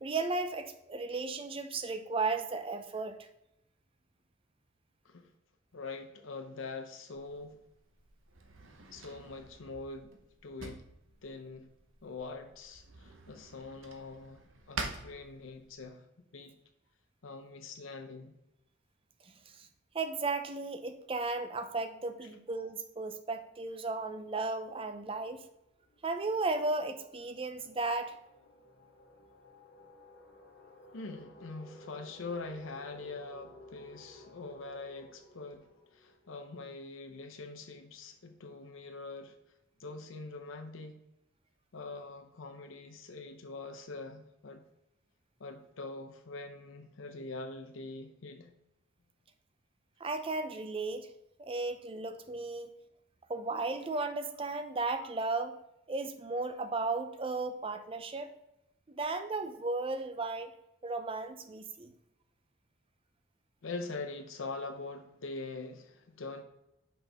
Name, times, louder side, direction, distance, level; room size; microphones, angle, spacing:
voice 1, 0.0-3.2 19.6-19.7 19.9-25.4 26.0-28.2 50.0-51.1 51.4-52.7 53.3-55.6 55.9-58.3 58.9-60.5 60.8-61.9, right 3 dB, 25° right, 0.5 m, -35 dB
voice 2, 5.7-7.6 8.9-10.1 10.4-10.8 11.2-11.7 12.0-16.0 16.3-16.5 17.2-18.3 30.9-39.4 39.8-41.0 41.7-44.6 45.4-48.6 63.6-66.4, left 3 dB, 85° left, 0.7 m, -43 dB
Drawer open or close, 7.1-15.9, right 3 dB, 85° right, 1.0 m, -47 dB
sound 1, 24.8-25.1 25.4-37.0, left 1 dB, 60° left, 1.3 m, -56 dB
6.0 x 5.3 x 3.4 m
head